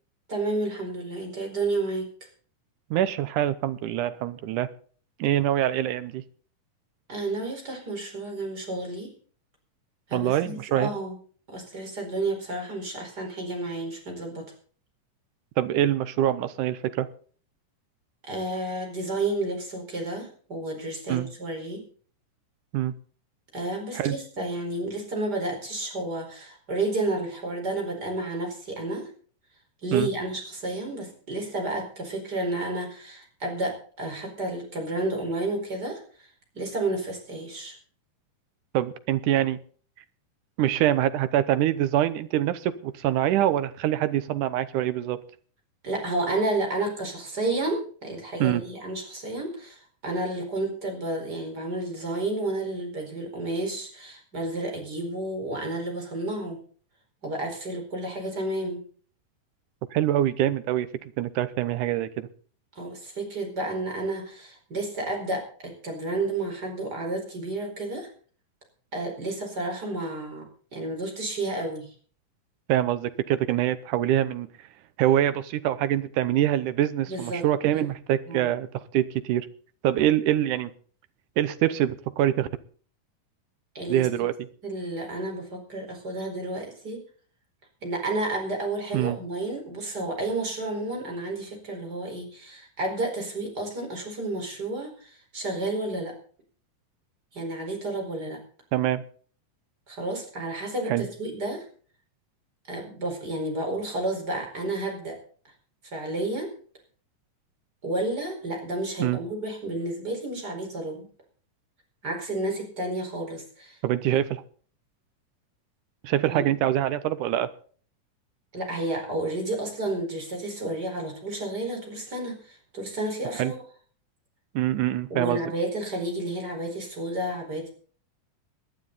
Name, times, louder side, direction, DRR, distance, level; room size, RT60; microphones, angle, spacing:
voice 1, 0.3-2.1 7.1-9.1 10.1-11.1 11.5-14.4 18.2-21.8 23.5-29.1 29.8-36.3 36.5-37.8 45.8-56.6 57.2-58.8 62.7-68.1 68.9-70.4 70.7-71.9 77.1-77.4 78.3-78.5 83.7-84.1 84.6-87.0 87.8-96.1 97.3-98.4 99.9-101.6 102.7-105.2 105.8-106.5 107.8-111.1 112.0-113.8 116.2-116.5 118.5-123.6 125.1-127.7, right 2 dB, 30° right, 2 dB, 5.1 m, -31 dB
voice 2, 2.9-4.7 5.2-6.2 10.1-10.9 15.6-17.1 21.1-21.3 22.7-22.9 24.0-24.2 29.9-30.1 38.7-39.6 40.6-45.2 48.4-48.6 59.9-60.9 61.2-62.3 72.7-74.5 75.0-79.5 79.8-80.7 81.4-82.5 83.9-84.3 88.9-89.2 98.7-99.0 100.9-101.1 109.0-109.2 113.8-114.4 116.0-117.5 123.4-123.5 124.6-125.4, right 12 dB, 75° right, 14 dB, 2.3 m, -24 dB
19.5 x 12.0 x 4.0 m, 0.43 s
omnidirectional pair, 3.7 m